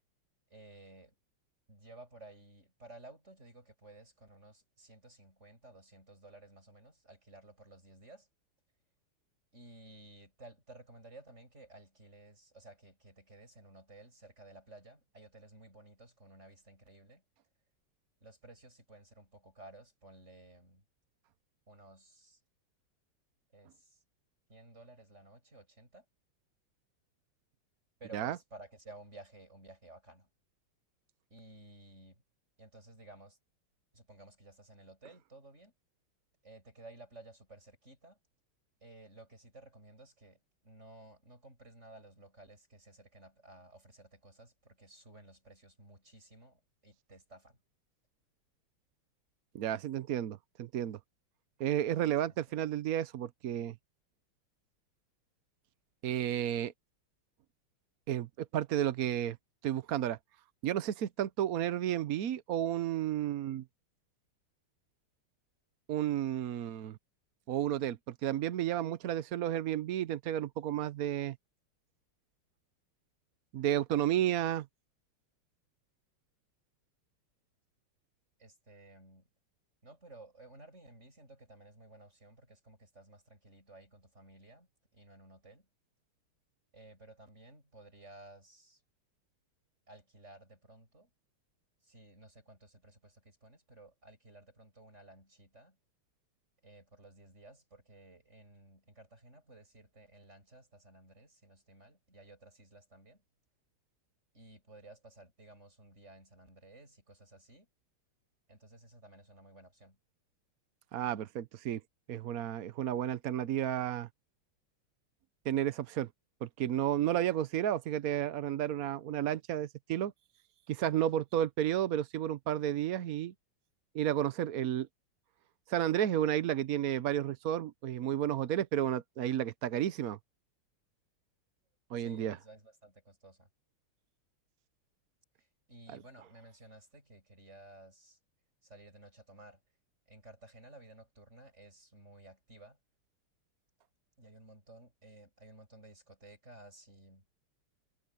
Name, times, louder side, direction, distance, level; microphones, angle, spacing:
voice 1, 0.5-1.1 1.7-8.3 9.5-17.2 18.2-20.8 21.7-22.4 23.5-24.0 24.5-26.0 28.0-30.3 31.3-32.2 32.6-33.4 33.9-35.7 36.4-38.2 38.8-47.6 78.4-79.3 79.8-85.7 86.7-88.8 89.9-91.1 91.8-95.8 96.6-103.2 104.3-107.7 108.5-110.0 132.0-133.5 135.4-138.2 138.6-139.6 140.1-142.8 144.2-147.2, right 2 dB, 30° right, 7.8 m, -55 dB
voice 2, 49.5-51.0 51.6-53.7 56.0-56.7 58.1-59.4 59.6-60.2 60.6-63.6 65.9-67.0 67.5-71.4 73.5-74.7 110.9-111.8 112.1-114.1 115.4-116.1 116.4-120.1 120.7-123.3 123.9-124.9 125.7-130.2 131.9-132.4, right 11 dB, 70° right, 0.8 m, -32 dB
omnidirectional pair, 2.4 m